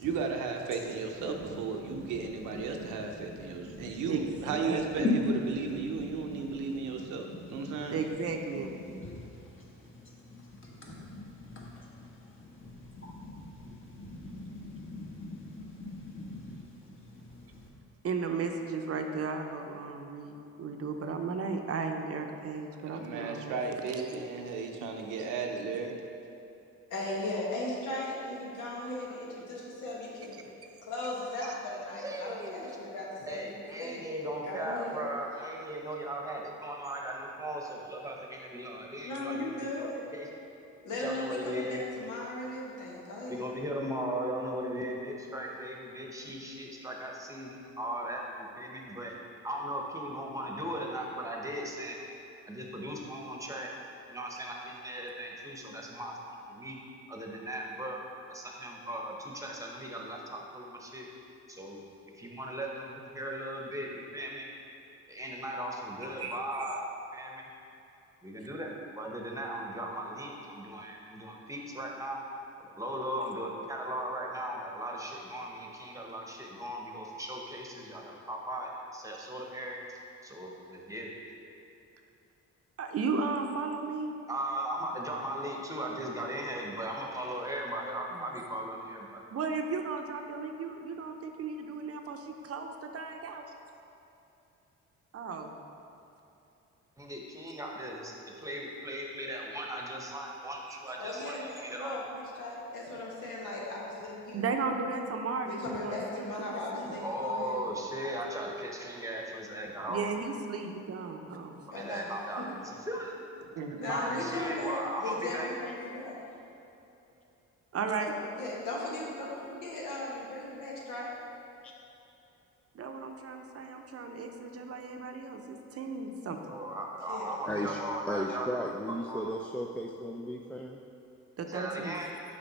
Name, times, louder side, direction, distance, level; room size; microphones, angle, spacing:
voice 1, 0.0-5.1 5.6-8.0 22.8-26.0 113.5-113.8 114.1-114.2, right 5 dB, 90° right, 0.7 m, -35 dB
voice 2, 1.2-9.5 9.7-9.9 10.3-12.7 13.0-13.1 13.3-17.7, left 2 dB, 40° left, 1.6 m, -40 dB
voice 3, 4.1-5.1 7.9-8.7 10.7-11.1 18.0-23.6 66.2-66.7 82.8-84.2 88.1-88.2 89.3-93.4 95.1-95.6 100.7-100.8 104.3-107.0 109.9-111.6 117.7-118.1 122.7-126.6 131.4-132.0, right 4 dB, 50° right, 0.6 m, -35 dB
voice 4, 26.9-30.4 30.8-35.1 39.0-40.0 40.8-43.5 101.0-104.5 105.4-107.8 111.7-112.0 112.4-112.5 113.8-116.2 118.0-118.1 118.4-121.1 127.1-127.6, left 2 dB, 85° left, 1.5 m, -37 dB
voice 5, 32.0-32.7 33.3-40.3 41.0-41.8 43.3-49.1 49.4-52.0 52.5-53.7 54.1-56.8 57.1-58.0 58.3-61.1 61.5-61.8 62.2-64.5 65.1-66.8 67.1-67.5 68.2-72.2 72.6-81.1 84.3-89.3 97.0-102.0 107.0-110.1 111.7-113.2 113.9-115.5 126.5-129.4 131.5-132.1, right 1 dB, 10° right, 1.0 m, -38 dB
voice 6, 115.7-116.0 121.6-121.7 127.5-130.8, equal, 5° left, 0.3 m, -36 dB
6.8 x 5.3 x 4.1 m
cardioid pair, 90°, 30 cm